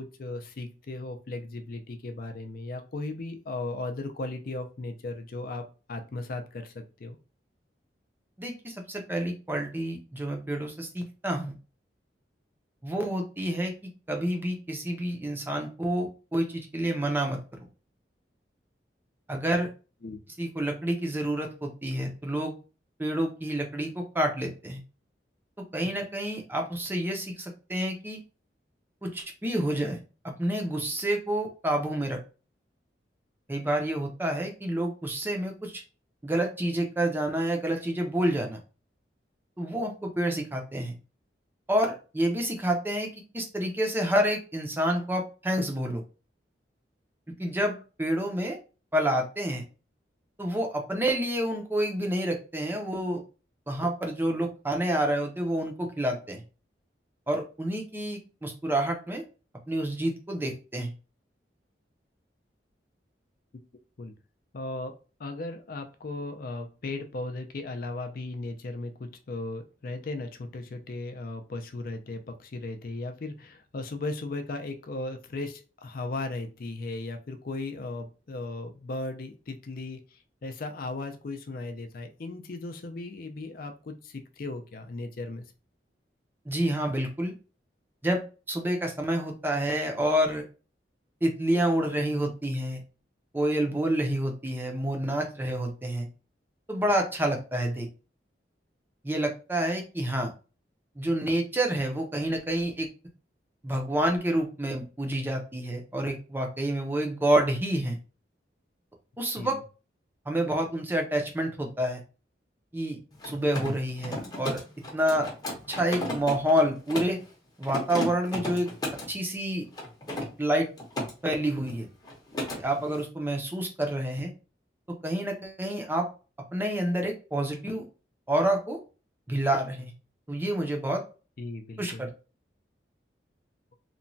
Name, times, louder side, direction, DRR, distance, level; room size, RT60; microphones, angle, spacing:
voice 1, 0.0-7.2 20.0-20.2 64.0-64.1 64.5-64.9 65.2-85.5 109.4-109.6 131.4-132.1, left 2 dB, 55° left, 6 dB, 0.4 m, -36 dB
voice 2, 8.4-11.5 12.8-13.7 14.1-17.7 19.3-19.7 20.4-22.5 23.0-24.8 25.7-28.2 29.0-32.2 33.5-35.8 36.2-38.6 39.6-40.9 41.7-46.0 47.4-48.6 48.9-49.6 50.4-53.2 53.7-56.4 57.3-59.2 59.7-60.9 86.5-87.3 88.0-88.2 88.5-90.4 91.2-92.8 93.3-96.1 96.7-97.9 99.0-100.3 101.0-102.9 103.6-108.0 109.2-109.6 110.3-112.0 112.7-113.0 113.2-114.6 114.9-115.3 115.7-117.2 117.6-118.7 119.1-119.7 120.4-120.7 121.2-121.9 122.6-124.3 125.0-126.1 126.5-127.9 128.3-128.8 129.3-129.9 130.3-131.0 131.8-132.1, right 1 dB, 10° right, 2 dB, 0.5 m, -28 dB
Mechanisms, 113.1-117.2 117.6-119.1 119.7-121.1 121.4-121.8 122.0-122.6, left 1 dB, 20° left, 0.7 m, -34 dB
3.0 x 2.2 x 2.6 m, 0.34 s
head